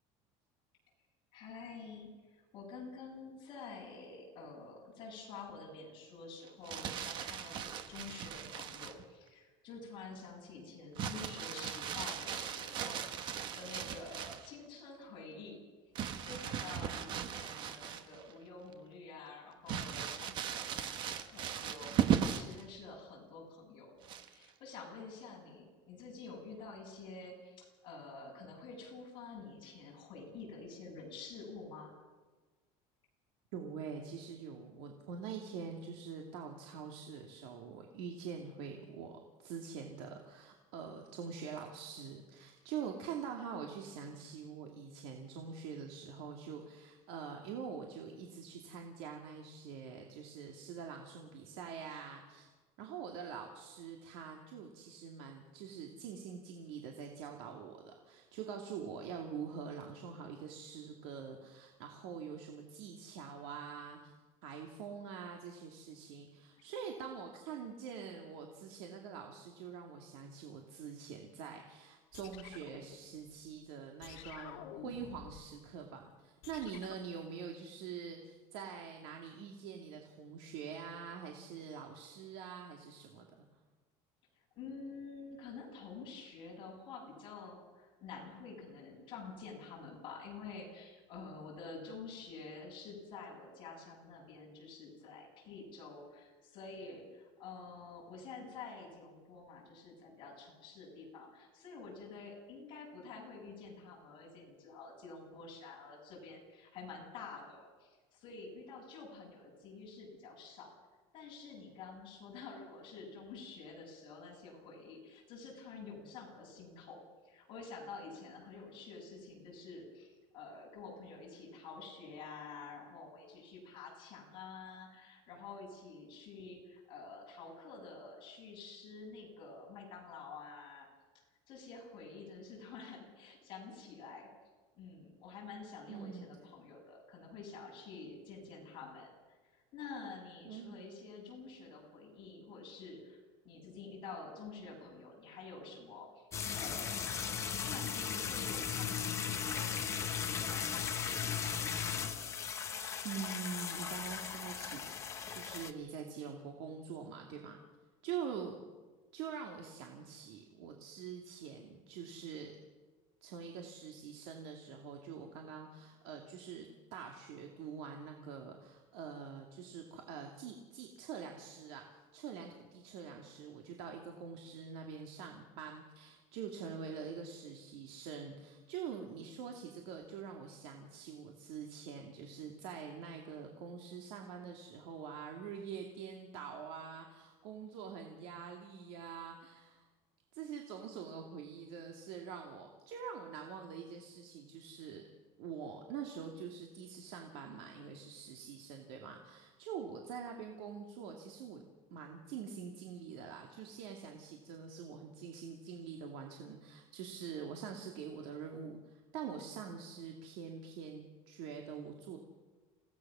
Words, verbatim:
嗨，我刚刚在呃在刷我的脸书的时候，看到我中学的朋友，就突然想起以前中学时代的那个青春回忆，就想到以前的那个无忧无虑啊，然后有认识了很多朋友。我想问一下你，你最近有遇到一些呃可能会触发你以前回忆的一些人事物吗？有诶，其实有。我我那一天就是到超市的时候，我遇见回我之前的呃中学老师，就看到他，我就想起我以前中学的时候就，呃，因为我就一直去参加那一些就是诗歌朗诵比赛呀、然后我的老师他就其实蛮就是尽心尽力的在教导我的，就告诉我要如何朗诵好一个诗歌，然后有什么技巧啊、台风啊这些事情。所以当我看见我之前那个老师，就让我想起我之前在中学时期的那一段辉煌时刻吧。那你呢？你有没有就是在哪里遇见你的同学啊，还是老师啊，还是什么的？嗯，可能同学的话比较难会可能撞见他们吧，因为呃我的中学是在我家乡那边，就是在霹雳州，所以呃我现在在吉隆坡嘛，就是在比较城市的地方，所以我觉得应该不太会遇见他们，而且你知道吉隆坡山而这边还蛮大的，所以遇到旧朋友的几率是比较少。但是你刚刚说到，如果是中学的时候那些回忆，真是突然涌上我的心头。我会想到以前很有趣的事情，就是呃跟我朋友一起逃学啊，然后我们一起去爬墙啊，然后一起去呃逃课的去吃那个麦当劳啊，这些回忆真是突然想起来。嗯，我还蛮想念我以前嗯的朋友的，可能会想要去见见他们。那你除了嗯。一些中学的回忆，或者是你最近遇到中学的朋友，你还有什么呃突然间会想起他们的那个话题可以分享吗？嗯，你刚刚说到起，就是你在吉隆坡工作嘛，对吗？就就让我想起我之前就是成为一个实习生的时候，就我刚刚呃，就是大学读完那个呃，就是会呃计计测量师啊，测量土地测量师，我就到一个公司那边上班，就成为了一个实习生。就你说起这个，就让我想起我之前就是在那个公司上班的时候啊，日夜颠倒啊，工作很压力呀、这些种种的回忆，真的是让我最让我难忘的一件事情，就是我那时候就是第一次上班嘛，因为是实习生，对吗？就我在那边工作，其实我蛮尽心尽力的啦。就现在想起，真的是我很尽心尽力的完成，就是我上司给我的任务。但我上司偏偏觉得我做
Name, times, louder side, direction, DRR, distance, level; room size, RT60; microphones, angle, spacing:
voice 1, 1.3-15.6 16.0-23.9 24.3-31.9 66.5-66.6 84.5-110.7 111.1-130.9 131.1-134.3 134.8-147.1 147.6-151.6, left 4 dB, 40° left, -3 dB, 7.7 m, -49 dB
Crumpling crinkling, 6.5-9.0 11.0-14.5 16.0-18.3 18.7-18.8 19.7-22.6 24.0-24.5, right 8 dB, 40° right, 1.1 m, -38 dB
voice 2, 33.5-52.5 52.8-64.1 64.4-83.3 135.9-136.3 140.4-140.9 153.0-157.6 158.0-158.6 159.1-162.6 163.2-189.8 190.3-195.1 195.4-201.6 201.9-212.2, right 7 dB, 80° right, 2 dB, 2.5 m, -45 dB
sound 1, 72.1-73.5 74.0-75.5 76.4-77.1, left 11 dB, 70° left, 1.7 m, -51 dB
sound 2, 146.3-155.7, left 7 dB, 20° left, 1.0 m, -37 dB
28.5 x 17.0 x 6.3 m, 1.3 s
cardioid pair, 170°, 13 cm